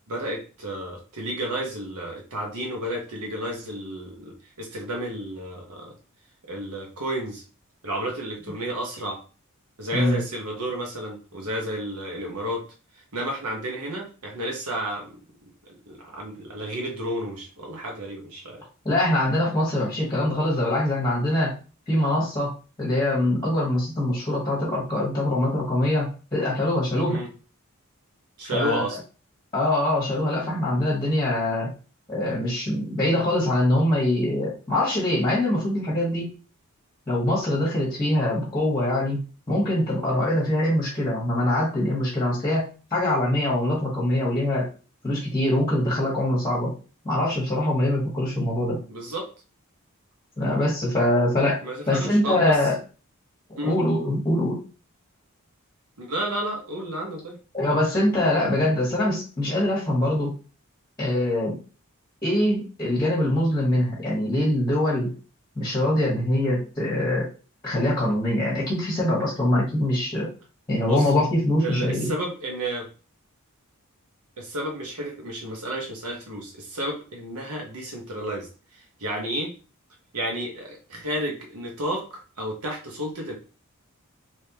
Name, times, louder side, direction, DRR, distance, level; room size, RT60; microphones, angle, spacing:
voice 1, 0.1-5.9 6.5-7.4 7.8-9.2 9.8-12.6 13.1-18.6 27.1-27.3 28.4-29.0 48.9-49.3 51.6-52.6 53.6-53.8 56.0-57.4 70.8-71.1 71.6-72.9 74.4-79.5 80.1-83.4, right 1 dB, 85° right, 0 dB, 1.2 m, -32 dB
voice 2, 18.8-21.5 21.9-22.5 22.8-27.2 28.5-28.8 29.5-31.7 32.1-36.3 37.1-39.2 39.5-44.7 45.0-46.7 47.0-48.8 50.4-51.6 51.9-52.8 53.6-54.6 57.5-60.3 61.0-61.6 62.2-65.1 65.5-67.3 67.6-70.3 70.7-72.1, left 1 dB, 15° left, -5 dB, 1.2 m, -23 dB
3.4 x 3.0 x 2.9 m, 0.36 s
head